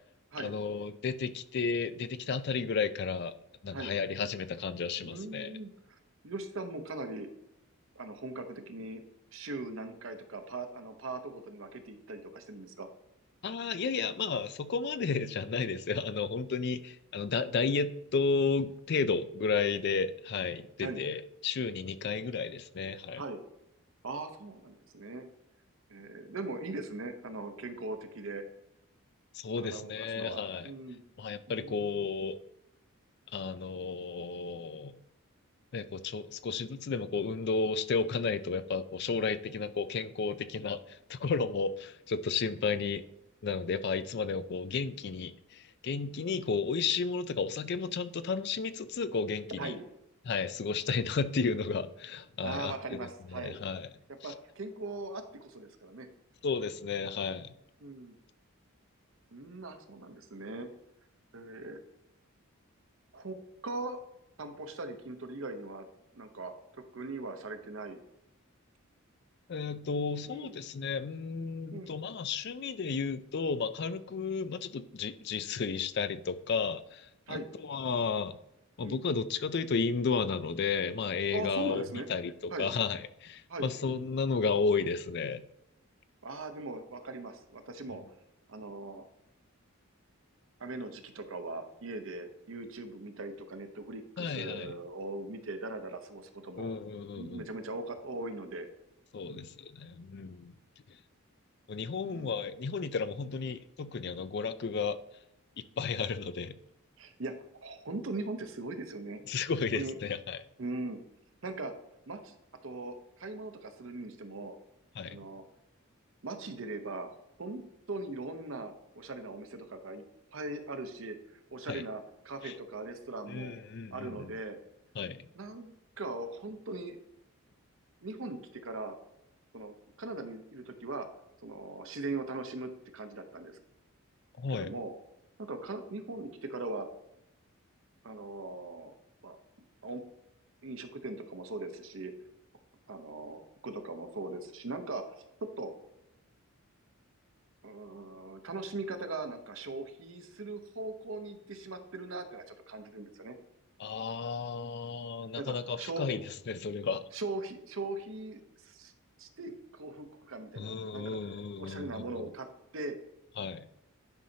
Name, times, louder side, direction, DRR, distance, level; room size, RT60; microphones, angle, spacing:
voice 1, 0.4-3.3 3.6-5.6 13.4-23.2 29.3-30.7 31.2-32.4 33.3-34.9 35.7-43.0 43.4-49.7 50.2-52.7 53.3-53.9 56.4-57.5 69.5-78.4 78.8-85.4 94.2-94.7 96.6-97.5 99.1-100.5 101.7-105.0 105.8-106.6 109.3-110.4 115.0-115.3 121.7-121.8 122.4-122.5 123.3-124.4 125.0-125.2 134.4-134.7 153.8-157.0 160.6-162.0 163.4-163.7, left 5 dB, 50° left, 14 dB, 0.4 m, -33 dB
voice 2, 5.0-6.0 6.2-7.3 8.0-9.0 9.3-12.9 20.8-21.0 23.2-23.4 24.0-25.3 25.9-28.4 29.6-31.0 31.5-32.0 49.6-49.9 52.4-53.6 54.2-56.1 57.8-58.2 59.3-60.7 61.3-61.8 63.1-63.4 63.6-64.0 64.4-65.9 66.1-68.0 70.3-70.5 71.7-71.9 77.3-77.5 78.8-79.0 81.3-82.1 82.5-82.7 83.5-83.7 86.2-88.0 88.5-89.0 90.6-96.7 97.2-98.7 99.3-99.5 102.0-102.4 107.0-107.3 107.6-109.2 109.5-109.9 110.6-111.0 111.4-111.7 112.1-112.3 112.6-114.6 115.1-115.4 116.2-117.6 117.9-120.0 120.3-121.2 121.5-123.5 123.9-124.6 125.3-127.0 128.0-128.9 129.5-131.1 131.4-133.6 134.5-134.9 135.4-136.9 138.0-138.9 139.2-139.4 139.8-140.0 140.6-142.1 142.9-145.2 145.6-145.7 147.6-153.4 155.4-156.1 157.1-158.9 159.2-162.5 162.7-163.0, right 2 dB, 60° right, 7 dB, 0.8 m, -40 dB
10.5 x 5.5 x 2.8 m, 0.85 s
head